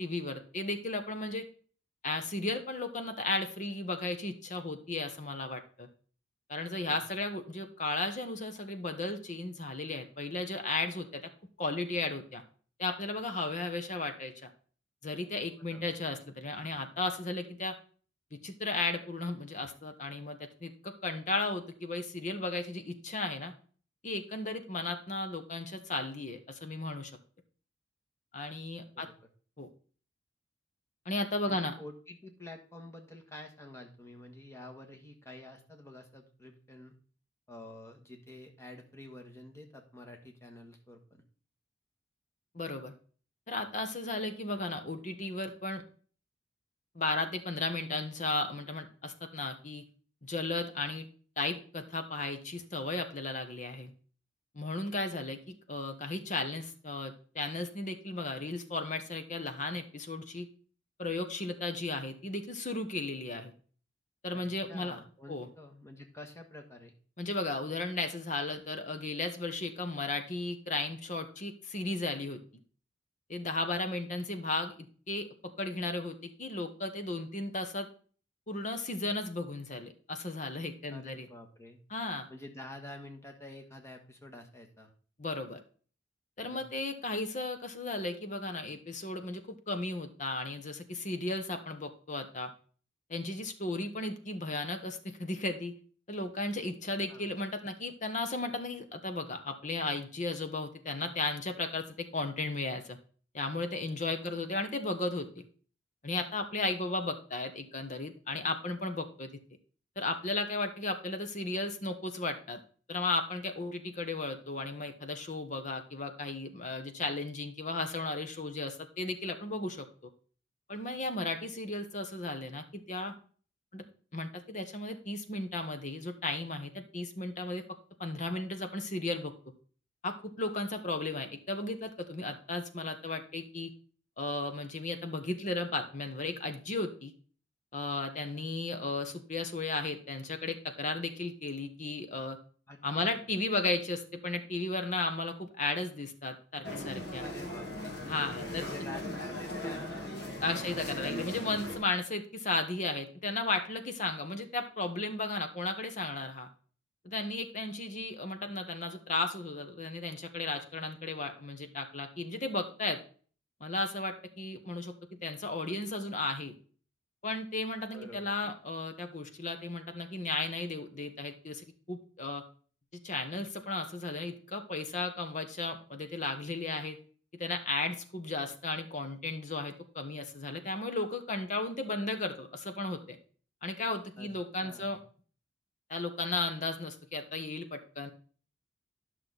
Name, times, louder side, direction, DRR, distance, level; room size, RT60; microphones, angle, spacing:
voice 1, 0.0-1.5 2.0-5.9 6.5-11.2 11.6-12.4 12.8-14.5 15.0-17.8 18.3-23.5 24.0-27.1 28.3-29.1 29.6-29.7 31.0-31.7 42.5-42.9 43.5-45.8 46.9-49.8 50.2-51.0 51.4-53.9 54.5-60.5 61.0-63.5 64.2-65.0 65.3-65.5 67.2-72.4 73.3-75.3 75.6-77.9 78.5-81.3 81.9-82.3 85.2-85.6 86.4-92.5 93.1-95.7 96.1-103.0 103.3-105.4 106.0-109.3 110.0-112.6 112.9-120.1 120.7-123.2 123.7-123.8 124.1-127.6 128.0-129.3 130.0-133.7 134.2-137.1 137.7-142.4 142.8-147.2 148.1-148.6 150.4-156.5 157.0-163.0 163.6-164.9 165.2-166.5 167.2-172.4 173.0-177.0 177.3-183.2 183.6-185.0 185.9-188.1, left 2 dB, 40° left, 8 dB, 1.1 m, -35 dB
voice 2, 28.9-29.3 31.4-36.9 37.5-41.2 64.3-64.4 64.7-66.9 80.9-81.8 82.3-84.9 86.5-86.6 97.1-97.2 138.3-138.5 142.7-143.2 147.2-148.2 148.6-151.5 167.9-168.2 181.9-182.0 184.2-184.3 184.6-185.0, left 1 dB, 15° left, 3 dB, 1.5 m, -49 dB
sound 1, 146.6-151.8, left 1 dB, 60° left, 2.3 m, -38 dB
11.0 x 6.3 x 4.1 m, 0.42 s
head